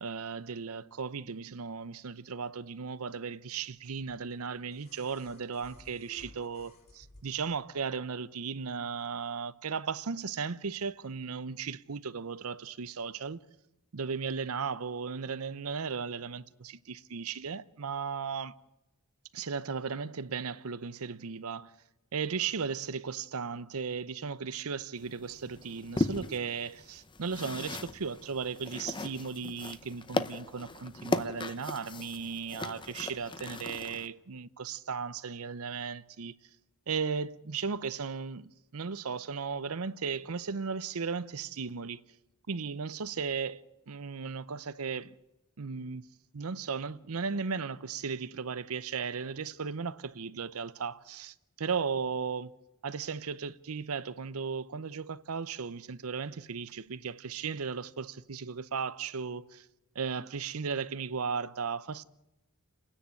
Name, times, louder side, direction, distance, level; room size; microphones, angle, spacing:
voice 1, 0.0-13.4 13.9-18.5 19.3-21.7 22.1-36.3 36.9-42.0 42.5-45.1 45.6-46.0 46.3-52.6 52.8-59.7 59.9-62.0, right 5 dB, 75° right, 0.7 m, -36 dB
sound 1, 3.8-7.6 8.9-9.0, left 1 dB, 45° left, 2.9 m, -56 dB
sound 2, 25.0-34.1, left 2 dB, 20° left, 0.8 m, -37 dB
29.5 x 10.0 x 9.0 m
head